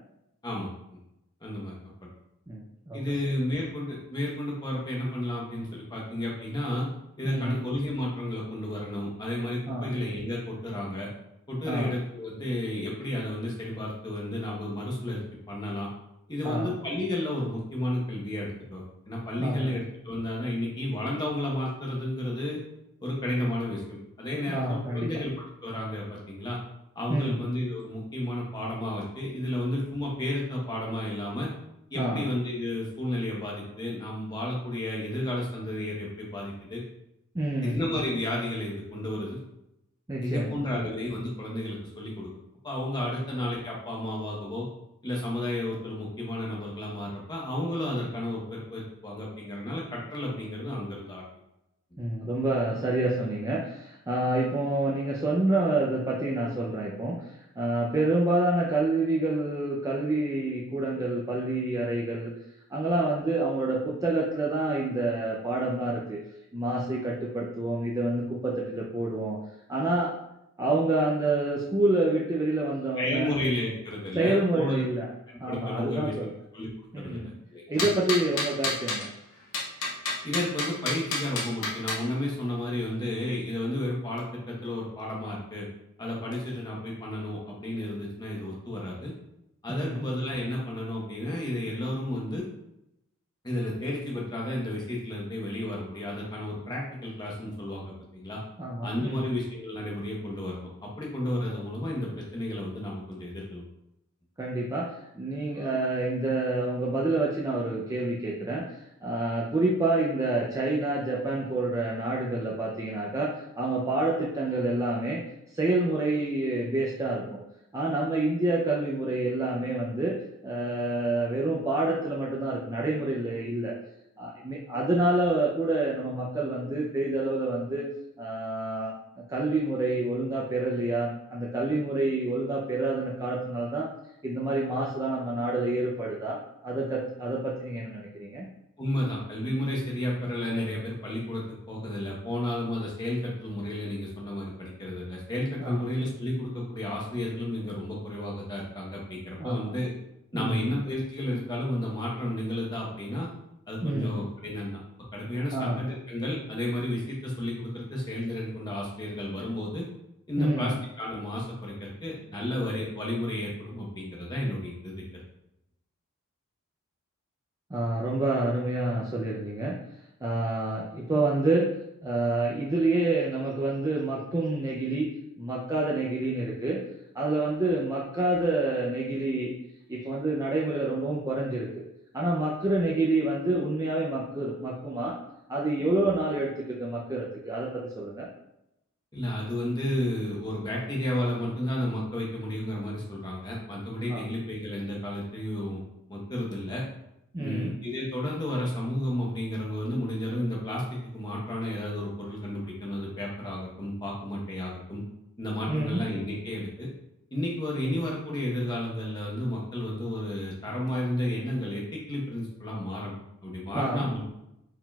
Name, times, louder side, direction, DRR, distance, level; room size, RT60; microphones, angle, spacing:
voice 1, 0.4-1.0 1.4-1.8 2.9-6.9 7.2-11.1 11.5-15.2 15.5-15.9 16.3-22.6 23.0-25.3 25.6-26.6 26.9-31.5 31.9-36.8 37.6-39.4 40.2-42.3 42.6-44.7 45.0-51.3 73.0-74.8 75.4-76.1 76.5-76.7 77.0-77.9 80.2-85.7 86.0-89.1 89.6-92.5 93.4-98.4 98.8-103.6 138.8-149.9 150.3-153.3 153.7-154.8 155.1-159.8 160.3-165.0 189.1-195.8 196.1-196.8 197.4-205.0 205.4-206.9 207.3-214.4, left 1 dB, 20° left, -3 dB, 0.9 m, -32 dB
voice 2, 2.5-3.1 7.2-7.6 9.7-9.9 11.6-11.9 16.4-16.7 19.4-19.7 24.5-25.1 27.1-27.4 31.9-32.2 37.3-37.8 40.1-40.8 52.0-57.3 57.6-62.3 62.7-66.2 66.5-69.4 69.7-70.2 70.6-73.3 74.1-75.1 75.4-76.3 76.9-77.3 77.7-79.1 89.7-90.0 98.6-99.3 104.4-104.9 105.1-108.6 109.0-115.2 115.5-117.4 117.7-120.2 120.4-123.7 124.2-127.9 128.2-128.9 129.3-133.9 134.2-136.4 136.6-138.5 145.6-145.8 149.4-149.7 150.3-150.7 153.8-154.1 155.5-155.8 160.4-160.7 167.7-169.8 170.2-171.7 172.0-175.1 175.4-176.8 177.1-179.5 179.9-181.8 182.1-185.2 185.5-188.3 194.1-194.2 197.3-197.7 205.7-206.0 213.7-214.0, right 2 dB, 15° right, -4 dB, 0.5 m, -28 dB
sound 1, 77.8-79.1 79.5-82.0, left 2 dB, 75° left, 0.8 m, -30 dB
4.6 x 3.7 x 2.3 m, 0.84 s
head